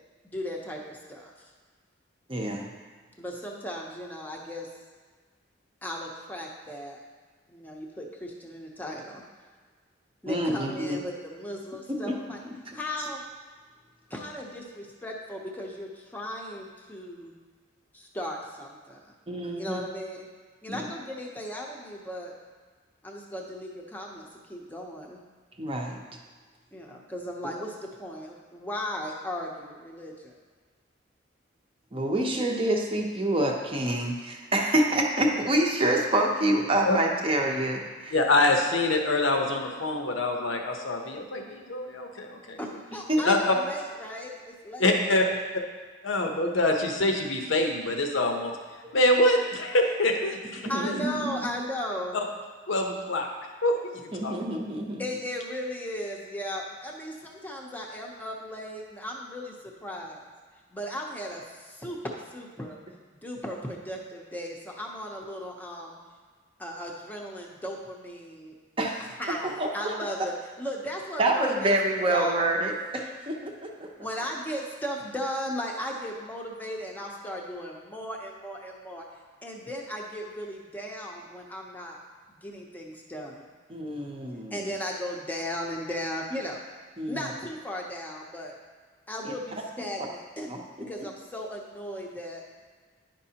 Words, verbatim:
do that type of stuff. Yeah. But sometimes, you know, I guess I'll attract that. You know, you put Christian in the title. They mm-hmm. come in with the Muslim stuff. I'm like, how kind of disrespectful, because you're trying to start something. Mm-hmm. You know what I mean? You're not going to get anything out of me, but I'm just going to delete your comments and keep going. Right. You know, because I'm like, what's the point? Why argue religion? Well, we sure did speak you up, King. We sure spoke you up, I tell you. Yeah, I had seen it earlier. I was on the phone, but I was like, I saw me. I was like, okay, okay. no, oh, God, she said she'd be fading, but it's almost, man, what? I know, I know. Oh, twelve o'clock. What are you talking about? It, it really is, yeah. I mean, sometimes I am up late, and I'm really surprised. But I've had a super, super duper productive day, so I'm on a little um uh, adrenaline dopamine high. I love it. Look, that's what that was very well worded. When I get stuff done, like I get motivated and I'll start doing more and more and more, and then I get really down when I'm not getting things done, mm. and then I go down and down. You know, mm. not too far down, but I will be stagnant because I'm so annoyed that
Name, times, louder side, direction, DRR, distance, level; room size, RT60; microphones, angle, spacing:
voice 1, 0.2-1.5 3.2-4.7 5.8-7.0 7.5-9.2 10.2-12.4 12.7-13.2 14.1-17.3 17.9-19.0 19.5-20.3 20.6-22.3 23.0-25.2 26.7-30.4 42.6-45.3 50.7-52.2 55.0-60.3 60.7-62.8 63.1-66.0 66.6-68.5 69.0-72.5 74.0-79.0 79.4-82.0 82.3-83.4 84.5-86.6 87.1-88.5 89.1-90.5 90.8-92.4, equal, 10° left, -1 dB, 0.7 m, -36 dB
voice 2, 2.3-2.7 10.3-11.0 11.9-12.1 12.7-12.8 19.3-19.8 20.7-20.8 25.6-26.0 31.9-38.2 43.1-43.4 50.6-51.3 54.1-55.0 68.8-69.1 69.6-69.9 71.2-73.9 83.7-84.6 87.0-87.2 89.2-89.3 90.5-90.6, right 1 dB, 30° right, 1 dB, 0.7 m, -27 dB
voice 3, 38.1-42.6 43.2-43.6 44.8-45.2 46.0-48.5 48.9-50.9 52.1-52.2 52.7-53.3 53.6-54.4, left 2 dB, 80° left, 3 dB, 0.8 m, -25 dB
10.0 x 5.3 x 2.8 m, 1.5 s
head